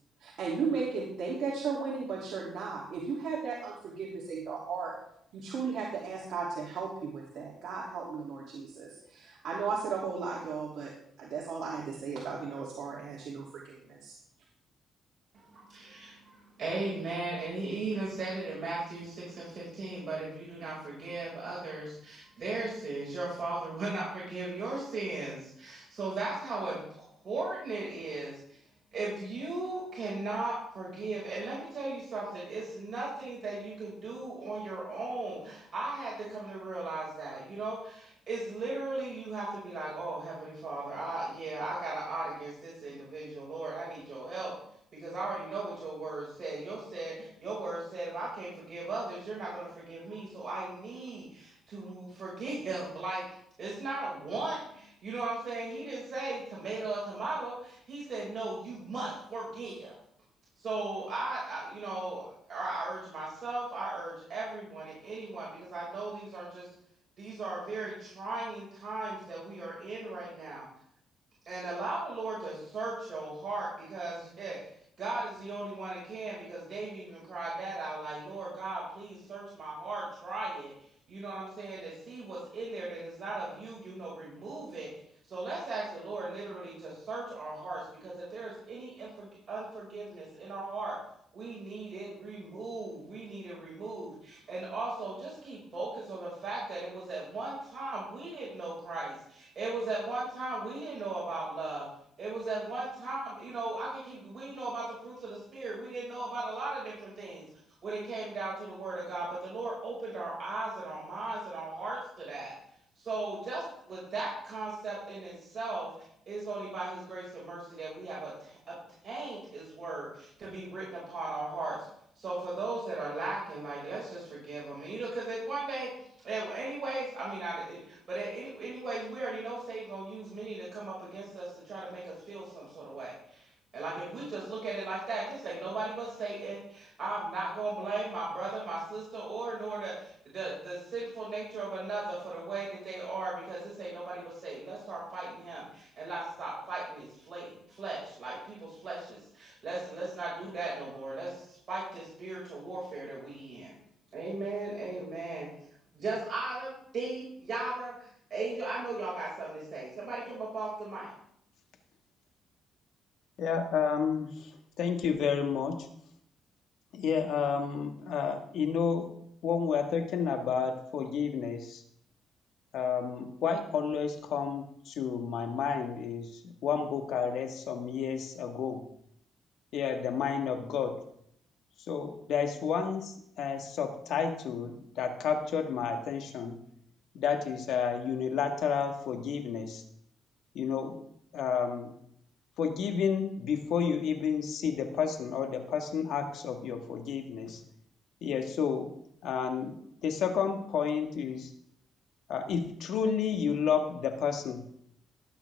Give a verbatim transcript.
And you make it think that you're winning, but you're not. If you have that unforgiveness in your heart, you truly have to ask God to help you with that. God, help me, Lord Jesus. I know I said a whole lot, y'all, but that's all I had to say about, you know, as far as, you know, forgiveness. Amen. And he even said it in Matthew six and fifteen, but if you do not forgive others their sins, your Father will not forgive your sins. So that's how important it is. If you cannot forgive, and let me tell you something, it's nothing that you can do on your own. I had to come to realize that, you know, it's literally you have to be like, oh, Heavenly Father, I, yeah, I got to out against this individual. Lord, I need your help because I already know what your word said. Your, said, your word said if I can't forgive others, you're not going to forgive me. So I need to forgive. Like, it's not a want. You know what I'm saying? He didn't say tomato or tomato. He said, no, you must forgive. So I, I, you know, I urge myself, I urge everyone and anyone, because I know these are just, these are very trying times that we are in right now. And allow the Lord to search your heart, because yeah, God is the only one that can, because David even cried that out, like, Lord God, please search my heart, try it. You know what I'm saying? To see what's in there that is not of you, you know, remove it. So let's ask the Lord literally to search our hearts, because if there's any unforgiveness in our heart, we need it removed. We need it removed. And also just keep focus on the fact that it was at one time we didn't know Christ. It was at one time we didn't know about love. It was at one time, you know, I can keep, we know about the fruits of the Spirit. We didn't know about a lot of different things when it came down to the Word of God. But the Lord opened our eyes and our minds and our hearts to that. So just with that concept in itself, it's only by His grace and mercy that we have obtained His word to be written upon our hearts. So for those that are lacking, like, let's just forgive them. You know, because one day, anyways, I mean, I, but anyways, we already know Satan gonna use many to come up against us to try to make us feel some sort of way. And like, if we just look at it like that, just say nobody but Satan. I'm not gonna blame my brother, my sister, or nor the The, the sinful nature of another for the way that they are, because this ain't nobody but Satan. Let's start fighting him and let's stop fighting his flesh, like people's fleshes. Let's let's not do that no more. Let's fight this spiritual warfare that we in. Amen, amen. Just Otter, D, Yara, Angel, I know y'all got something to say. Somebody come up off the mic. Yeah, um, thank you very much. Yeah, um, uh, you know, when we're talking about forgiveness, um, what always comes to my mind is one book I read some years ago, yeah, The Mind of God. So there's one uh, subtitle that captured my attention, that is uh, unilateral forgiveness. You know, um, forgiving before you even see the person or the person asks of your forgiveness. Yeah, so and the second point is, uh, if truly you love the person,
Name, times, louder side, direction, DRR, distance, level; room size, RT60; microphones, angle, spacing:
voice 1, 0.2-4.9 5.3-10.9 11.2-14.1, right 5 dB, 70° right, -4 dB, 2.8 m, -35 dB
voice 2, 15.3-28.6 28.9-44.5 44.9-53.2 53.6-60.0 60.6-66.7 67.2-70.7 71.4-74.6 75.0-80.7 81.1-84.9 85.2-91.0 91.3-101.9 102.2-107.4 107.8-112.5 113.0-115.9 116.3-118.7 119.0-121.9 122.2-125.9 126.2-153.7 154.1-155.5 155.9-161.1, right 2 dB, 50° right, -6 dB, 5.6 m, -37 dB
voice 3, 163.4-164.5 164.8-165.9 166.9-169.1 169.4-171.8 172.7-178.8 179.7-181.0 181.9-186.6 187.1-189.8 190.5-190.9 191.3-191.9 192.6-197.6 198.2-198.9 199.2-199.8 200.0-201.5 202.3-204.6, left 6 dB, 80° left, 5 dB, 1.7 m, -31 dB
17.0 x 9.0 x 3.5 m, 0.71 s
cardioid pair, 90°, 0 cm